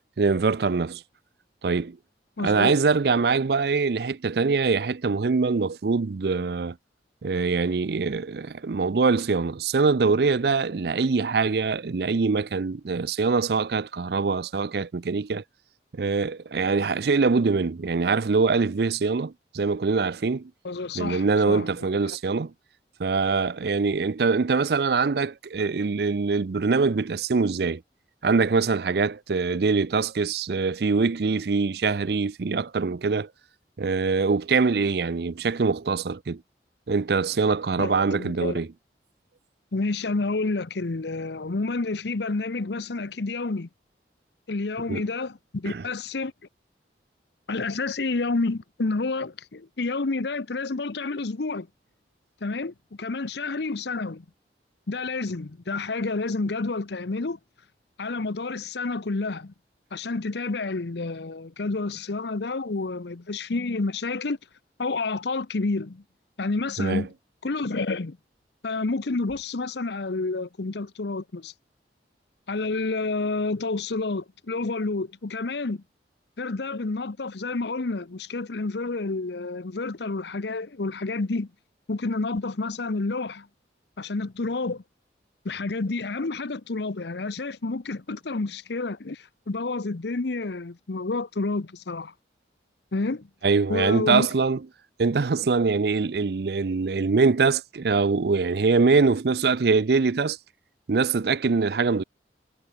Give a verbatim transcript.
الانفرتر نفسه. طيب، انا عايز مظبوط. ارجع معاك بقى ايه لحتة تانية، هي حتة مهمة المفروض آه، آه، يعني آه، موضوع الصيانة الصيانة الدورية ده لأي حاجة، لأي مكان آه، صيانة، سواء كانت كهرباء سواء كانت ميكانيكا. آه، يعني شيء لابد منه، يعني عارف اللي هو ألف ب صيانة زي ما كلنا عارفين، مظبوط، بما إن صح أنا وأنت صح. في مجال الصيانة. فيعني أنت أنت مثلا عندك ال- ال- البرنامج بتقسمه إزاي؟ عندك مثلا حاجات ديلي تاسكس، في ويكلي، في شهري، في أكتر من كده. آه، وبتعمل إيه يعني بشكل مختصر كده؟ أنت الصيانة الكهرباء عندك الدورية. ماشي، انا اقول لك ال- عموما في برنامج مثلا اكيد يومي. اليومي ده بيتقسم على الاساس ايه يومي، ان هو يومي ده انت لازم برضه تعمل اسبوعي، تمام، وكمان شهري وسنوي. ده لازم، ده حاجة لازم جدول تعمله على مدار السنة كلها عشان تتابع ال- جدول الصيانة ده وما يبقاش فيه مشاكل أو أعطال كبيرة. يعني مثلا تمام. كل أسبوع آه، ممكن نبص مثلا على الكونتاكتورات مثلا، على التوصيلات الأوفرلود، وكمان غير ده بننظف زي ما قلنا مشكلة الانفر- الانفرتر والحاجات والحاجات دي. ممكن ننظف مثلا اللوح عشان التراب. الحاجات دي اهم حاجه التراب، يعني انا شايف ممكن اكتر مشكله تبوظ الدنيا في موضوع التراب بصراحه. فاهم. ايوه، يعني انت و- اصلا انت اصلا يعني ال ال ال المين تاسك، او يعني هي مين وفي نفس الوقت هي ديلي تاسك، الناس تتاكد ان الحاجه نضيفه.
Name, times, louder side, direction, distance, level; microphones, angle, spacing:
voice 1, 0.2-1.0 1.6-2.0 2.4-6.8 7.2-15.4 15.9-20.5 21.0-22.5 23.0-27.8 28.2-33.3 33.8-36.4 36.9-38.7 44.9-45.0 45.7-45.8 66.8-67.1 93.4-94.6 95.0-100.4 100.9-102.0, right 4 dB, 60° right, 0.5 m, -23 dB
voice 2, 2.4-2.8 20.6-21.7 22.1-22.2 37.8-38.6 39.7-43.7 44.5-46.3 47.5-51.7 52.4-54.2 54.9-57.4 58.0-59.5 59.9-64.4 64.8-66.0 66.4-67.1 67.4-68.2 68.6-71.5 72.5-75.8 76.4-81.5 81.9-83.5 84.0-84.8 85.4-92.1 92.9-93.3 93.7-94.3, left 3 dB, 70° left, 0.8 m, -29 dB
head